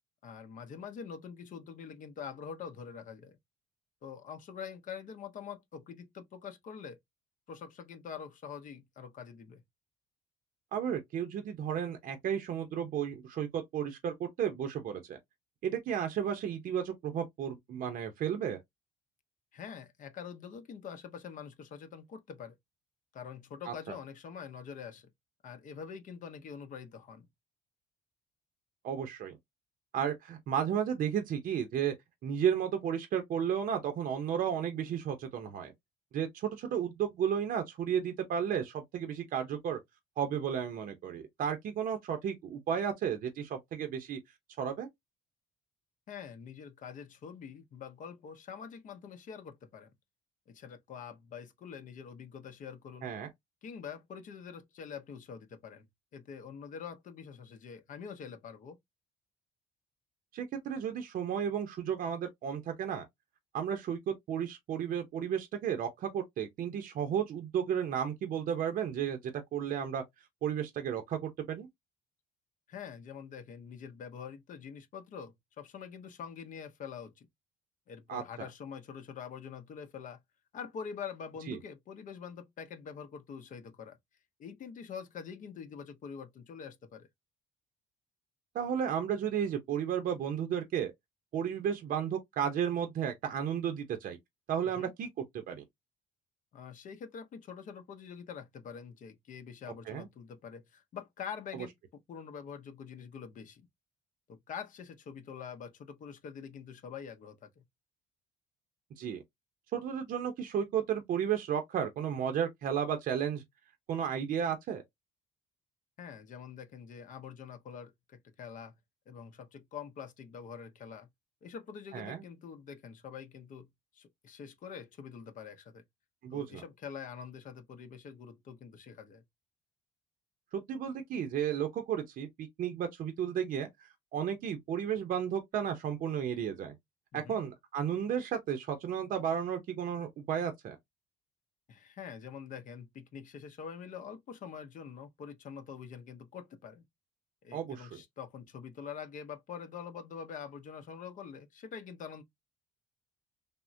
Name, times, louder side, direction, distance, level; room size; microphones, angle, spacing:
voice 1, 0.2-3.4 4.0-7.0 7.5-9.6 19.5-22.6 23.1-25.1 25.4-27.3 46.1-49.9 50.5-53.1 53.6-55.9 56.1-58.8 72.7-77.3 77.9-80.2 80.5-84.0 84.4-87.1 94.7-94.9 96.5-103.7 104.3-107.6 116.0-118.7 119.1-121.1 121.4-123.7 123.9-125.8 126.3-129.2 137.1-137.4 141.7-146.8 147.4-152.2, left 7 dB, 50° left, 0.6 m, -45 dB
voice 2, 10.7-15.2 15.6-18.6 23.7-23.8 28.8-29.4 29.9-31.9 32.2-35.7 36.1-39.8 40.2-44.2 44.6-44.9 53.0-53.3 60.3-63.1 63.5-70.0 70.4-71.7 78.1-78.2 81.5-81.6 88.5-90.9 91.3-94.2 94.5-95.6 99.9-100.1 109.0-109.2 109.7-113.4 113.9-114.8 121.9-122.2 126.2-126.6 130.5-136.8 137.1-140.8 147.5-148.0, right 8 dB, 55° right, 0.7 m, -33 dB
3.5 x 2.0 x 2.6 m
cardioid pair, 110°, 17 cm